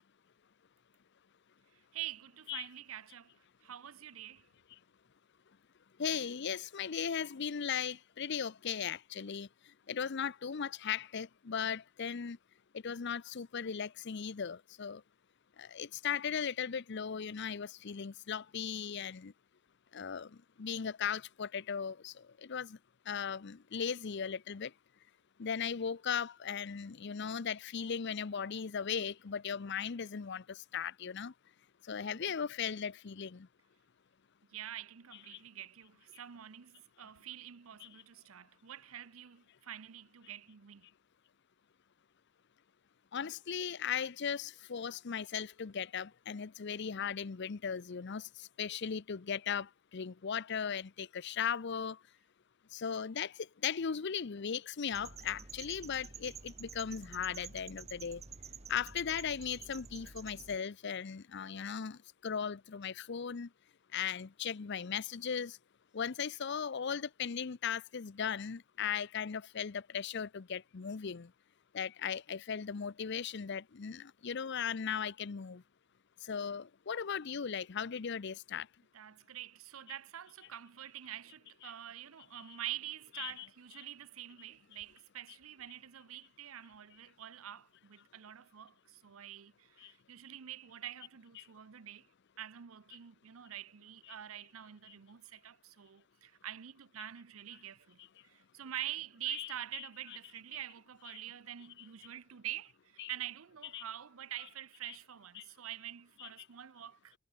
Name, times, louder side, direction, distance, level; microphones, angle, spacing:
voice 1, 1.9-3.4 3.6-4.5 32.1-32.2 34.5-40.9 78.9-92.1 92.4-107.1, right 12 dB, 85° right, 0.6 m, -46 dB
voice 2, 6.0-9.5 9.9-12.4 12.7-15.0 15.6-19.3 19.9-22.8 23.1-24.7 25.4-31.3 31.9-33.5 35.1-35.2 37.8-37.9 43.1-52.0 52.7-58.2 58.7-63.5 63.9-65.6 65.9-71.3 71.7-75.6 76.2-78.7 79.9-80.0 81.6-81.7 82.3-82.6 83.1-83.5 89.8-89.9 91.3-91.4 94.0-94.1 99.3-99.9 101.8-101.9 103.0-103.1 103.6-103.9 104.4-104.5 104.9-105.0 105.3-105.4 106.2-106.5, left 7 dB, 55° left, 0.6 m, -38 dB
sound 1, 54.9-60.6, right 6 dB, 30° right, 1.7 m, -50 dB
head